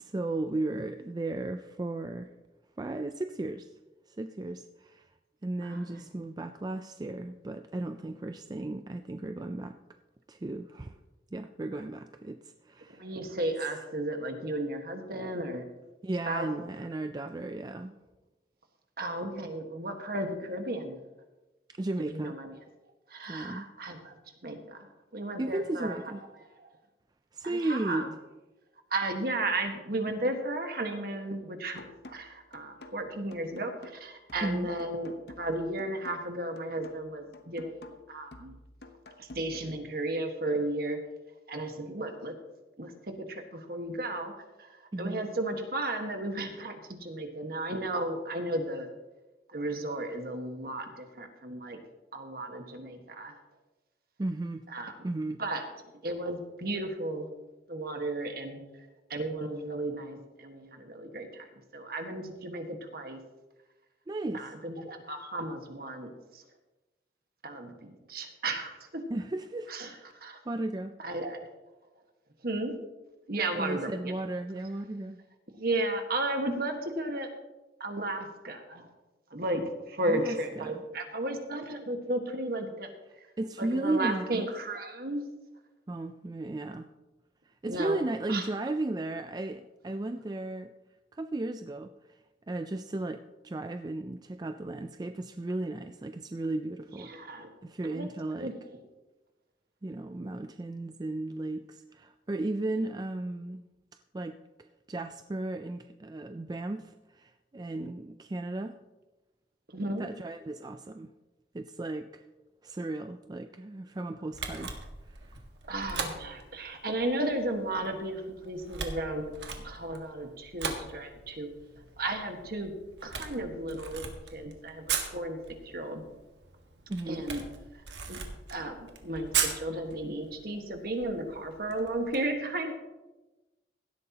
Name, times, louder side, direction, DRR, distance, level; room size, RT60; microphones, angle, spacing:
voice 1, 0.0-2.3 2.8-3.7 4.2-5.1 5.4-9.8 10.3-10.9 11.3-13.1 16.0-17.9 21.8-22.3 23.3-23.7 25.4-26.2 27.3-28.1 34.4-34.7 44.9-45.2 54.2-54.7 55.0-55.4 64.1-64.5 69.1-69.7 70.5-70.9 73.6-75.2 80.1-80.8 83.4-84.5 85.9-86.9 87.5-90.7 91.2-91.9 92.5-97.1 97.6-98.5 99.8-103.6 104.1-104.4 104.9-108.7 110.0-111.1 111.5-112.2 112.6-114.8 115.2-115.4 126.9-127.2, right 2 dB, 25° right, 8 dB, 0.4 m, -35 dB
voice 2, 5.6-6.1 12.9-15.6 16.2-16.5 19.0-21.0 22.1-22.5 23.1-24.1 24.4-26.0 26.6-26.7 27.4-28.1 28.9-31.8 32.1-38.5 39.2-41.0 41.5-42.3 42.8-44.3 44.6-48.9 49.5-51.8 52.1-53.4 54.7-54.9 55.4-55.6 56.0-57.3 57.7-58.6 59.1-61.5 61.7-63.2 64.3-66.4 67.4-69.0 69.7-70.4 71.0-71.4 72.4-72.7 73.3-74.1 75.5-77.3 77.8-78.9 79.3-82.9 83.6-85.2 87.7-88.0 88.3-88.5 97.0-97.5 97.9-98.1 98.4-98.5 109.7-110.0 115.7-119.3 119.6-121.5 122.0-122.7 123.0-125.4 125.6-126.0 127.1-127.4 128.1-128.2 128.5-132.7, right 1 dB, 55° right, 5 dB, 1.5 m, -34 dB
sound 1, 31.8-39.8, left 1 dB, 65° left, 1.0 m, -51 dB
Camera, 114.3-132.2, right 6 dB, 80° right, 1.6 m, -39 dB
16.5 x 12.5 x 2.9 m, 1.1 s
head